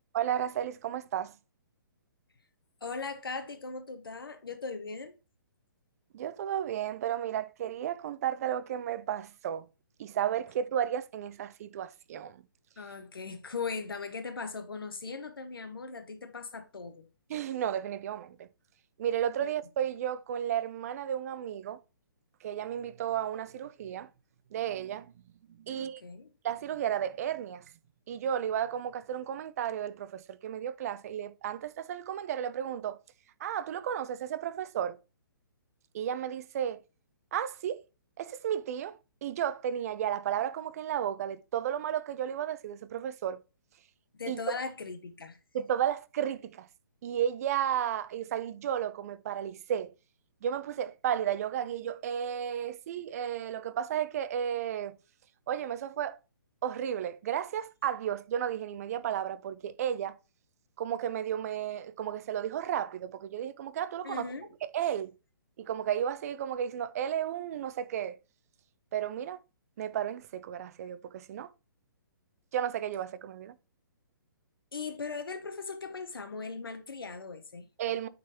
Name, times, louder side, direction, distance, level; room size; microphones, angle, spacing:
voice 1, 0.1-1.3 6.1-9.7 10.0-12.4 17.3-18.5 19.0-21.8 22.4-24.1 24.5-25.1 25.6-26.0 26.4-27.6 28.1-33.0 33.4-35.0 35.9-36.8 37.3-37.8 38.2-43.4 44.3-44.4 45.5-46.7 47.0-49.9 50.4-55.0 55.5-56.2 56.6-60.2 60.8-64.3 64.6-65.1 65.6-68.2 68.9-69.4 69.8-71.5 72.5-73.5 77.8-78.1, right 9 dB, 45° right, 0.6 m, -33 dB
voice 2, 2.8-5.2 12.8-17.1 19.4-19.5 25.8-26.3 44.1-45.4 64.0-64.5 74.7-77.7, left 4 dB, 85° left, 0.9 m, -39 dB
8.6 x 4.0 x 2.8 m
hypercardioid pair, 145°, 12 cm